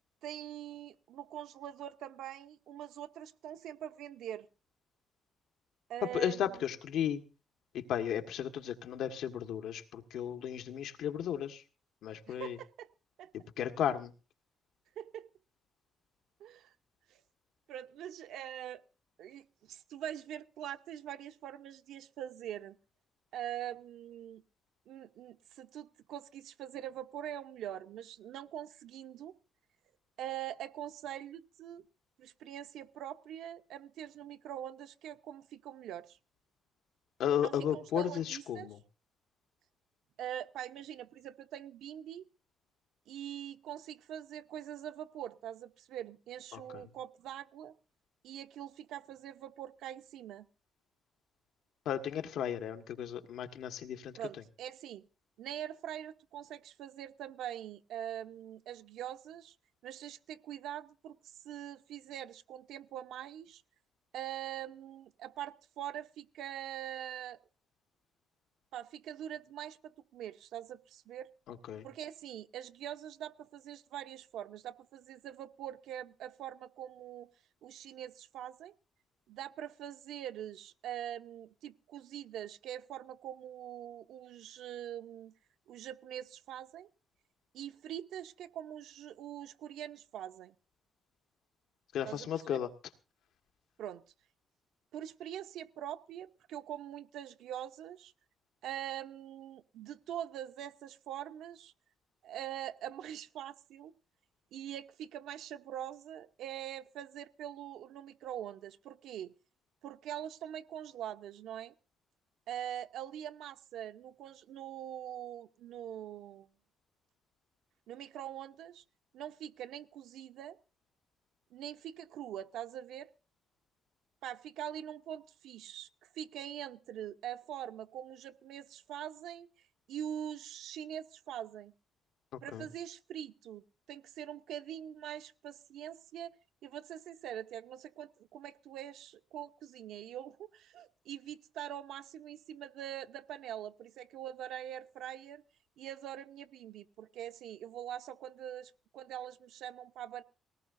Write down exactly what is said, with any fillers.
têm no congelador também umas outras que estão sempre a vender. Ah, aí está, porque eu escolhi. E pá, é por isso que eu estou a dizer que não deve ser verduras, porque eu longe de mim escolhi verduras. Mas por aí. Eu porque quero carne. Pronto, mas uh, se tu vais ver que lá tens várias formas de as fazer. Um, se tu te conseguisses fazer a vapor é o melhor, mas não conseguindo, uh, aconselho-te, por experiência própria, a meteres no micro-ondas, que é como ficam melhores. A, a vapor dizes como? Uh, pá, imagina, por exemplo, eu tenho bimbi e consigo fazer coisas a vapor, estás a perceber? Encho okay. um copo de água e aquilo fica a fazer vapor cá em cima. Ah, eu tenho air fryer, é a única coisa, máquina assim diferente Pronto, que eu tenho. É assim, na air fryer tu consegues fazer também um, as guiosas, mas tens que ter cuidado porque se fizeres com tempo a mais, um, a parte de fora fica, pá, fica dura demais para tu comeres, estás a perceber? Ok. Porque é assim, as guiosas dá para fazer de várias formas. Dá para fazeres a vapor, que é a forma como os chineses fazem. Dá para fazeres um, tipo cozidas, que é a forma como os, um, os japoneses fazem, e fritas, que é como os, os coreanos fazem. Se calhar faço uma de cada. Pronto. Por experiência própria, porque eu como muitas guiosas, um, de todas essas formas, uh, a mais fácil e a que fica mais saborosa é fazer pelo, no micro-ondas. Porquê? Porque elas estão meio congeladas, não é? Uh, ali a massa no, no, no, no micro-ondas não fica nem cozida, nem fica crua, estás a ver? Pá, fica ali num ponto fixe, que fica entre a forma como os japoneses fazem e os chineses fazem. Okay. Para fazeres frito tem que ser um bocadinho mais paciência. E vou-te ser sincera, Tiago, não sei quanto, como é que tu és com a cozinha. Eu evito estar ao máximo em cima da, da panela. Por isso é que eu adoro a air fryer e adoro a minha bimbi. Porque é assim, eu vou lá só quando, quando elas me chamam para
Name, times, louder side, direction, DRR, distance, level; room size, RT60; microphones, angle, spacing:
voice 1, 0.2-4.5 5.9-6.6 12.3-12.9 13.2-13.3 15.0-15.3 16.4-16.7 17.1-17.2 17.7-18.8 19.2-22.8 23.3-24.4 24.9-29.4 30.2-31.9 32.2-36.2 37.4-38.7 40.2-42.3 43.1-47.7 48.2-50.5 54.2-55.1 55.4-59.5 59.8-61.2 61.4-63.6 64.1-67.4 68.7-71.3 71.8-77.3 77.6-78.7 79.3-85.3 85.7-86.9 87.5-90.5 92.0-92.6 93.8-94.0 94.9-98.1 98.6-101.7 102.2-103.9 104.5-109.3 109.8-111.7 112.5-116.5 117.9-118.8 119.1-120.6 121.5-123.1 124.2-125.9 126.1-129.5 129.9-131.7 132.4-136.3 136.6-145.4 145.8-150.2, right 11 dB, 80° right, 10 dB, 0.9 m, -43 dB
voice 2, 6.1-7.2 7.7-11.6 12.0-12.6 13.3-14.1 37.2-38.8 46.5-46.9 51.8-54.1 71.5-71.9 91.9-92.7 132.5-132.7, left 9 dB, 75° left, 6 dB, 1.6 m, -34 dB
19.5 x 18.5 x 2.7 m, 0.34 s
cardioid pair, 175°, 0 cm